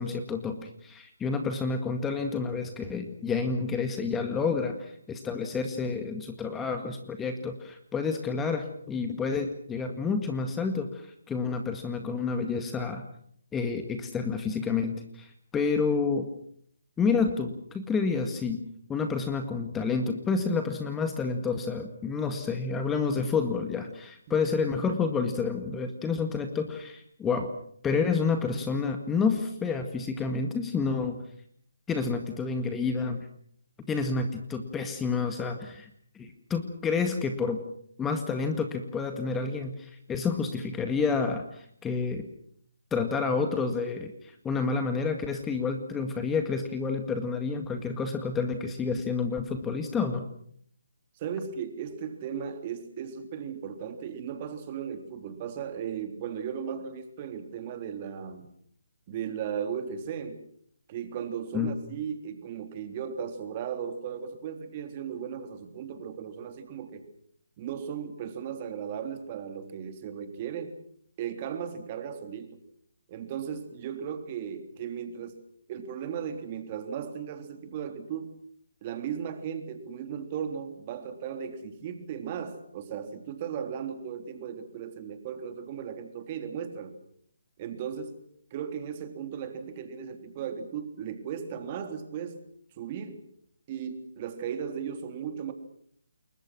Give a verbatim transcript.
un cierto tope. Y una persona con talento, una vez que ya ingresa y ya logra establecerse en su trabajo, en su proyecto, puede escalar y puede llegar mucho más alto que una persona con una belleza eh, externa físicamente. Pero mira tú, ¿qué creerías si una persona con talento, puede ser la persona más talentosa, no sé, hablemos de fútbol ya, puede ser el mejor futbolista del mundo, a ver, tienes un talento, wow, pero eres una persona no fea físicamente, sino tienes una actitud engreída, tienes una actitud pésima, o sea, ¿tú crees que por más talento que pueda tener alguien, eso justificaría que tratar a otros de una mala manera? ¿Crees que igual triunfaría? ¿Crees que igual le perdonarían cualquier cosa con tal de que siga siendo un buen futbolista o no? Sabes que este tema es es súper importante y no pasa solo en el fútbol, pasa, eh, bueno, yo lo más lo he visto en el tema de la, de la U F C, que cuando son Mm, así, eh, como que idiotas, sobrados, toda la cosa, pueden ser que hayan sido muy buenos hasta su punto, pero cuando son así, como que no son personas agradables para lo que se requiere, el karma se encarga solito. Entonces, yo creo que, que mientras, el problema de que mientras más tengas ese tipo de actitud, la misma gente, tu mismo entorno va a tratar de exigirte más. O sea, si tú estás hablando todo el tiempo de que tú eres el mejor, que no sé cómo, la gente, ok, demuéstralo. Entonces, creo que en ese punto la gente que tiene ese tipo de actitud le cuesta más después subir y las caídas de ellos son mucho más.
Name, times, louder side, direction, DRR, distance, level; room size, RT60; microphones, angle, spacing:
voice 1, 0.0-13.0 13.5-16.3 17.0-18.6 18.9-27.5 27.8-31.2 31.9-33.2 33.9-35.9 36.1-37.6 38.0-42.3 42.9-50.3 61.5-61.7, left 5 dB, 10° left, 6 dB, 1.9 m, -29 dB
voice 2, 51.2-58.5 59.1-60.4 60.9-67.0 67.6-70.8 71.2-72.6 73.1-75.4 75.7-78.3 78.8-86.9 87.6-88.2 88.5-92.4 92.8-93.2 93.7-95.5, right 8 dB, 30° right, 6 dB, 3.5 m, -36 dB
29.5 x 22.0 x 6.3 m, 0.65 s
figure-of-eight pair, 145°, 0 cm